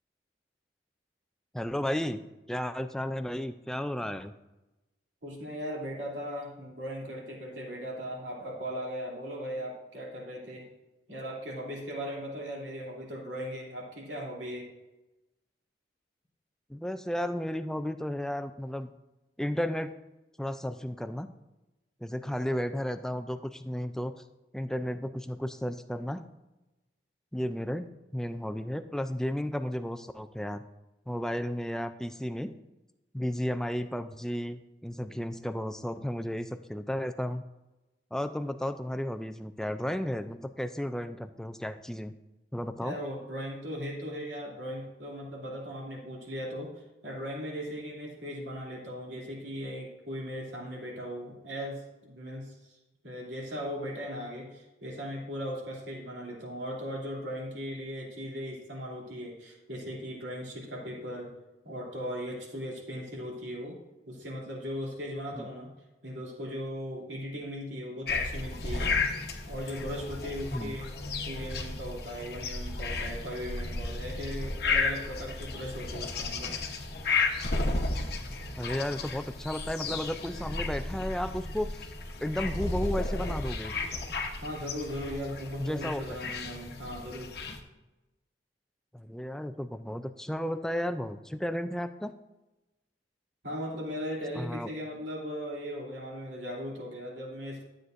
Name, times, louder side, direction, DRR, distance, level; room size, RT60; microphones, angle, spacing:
voice 1, 1.5-2.2 2.5-4.3 16.7-18.9 19.4-19.9 20.4-21.3 22.0-24.2 24.5-26.3 27.3-30.6 31.1-32.5 33.1-37.4 38.1-42.1 42.5-43.0 65.3-65.5 70.5-70.8 78.6-81.9 82.2-83.8 85.6-86.0 88.9-92.1 94.4-94.7, equal, 5° left, 9 dB, 0.3 m, -33 dB
voice 2, 5.2-10.7 11.1-14.7 42.8-46.7 47.0-52.8 53.0-61.3 61.6-63.8 64.1-65.7 66.0-68.9 69.5-70.9 71.2-76.5 84.4-87.3 93.4-97.6, equal, 85° right, -3 dB, 2.7 m, -38 dB
sound 1, 68.1-87.6, left 3 dB, 55° left, 1.0 m, -33 dB
12.5 x 7.9 x 2.6 m, 1.0 s
head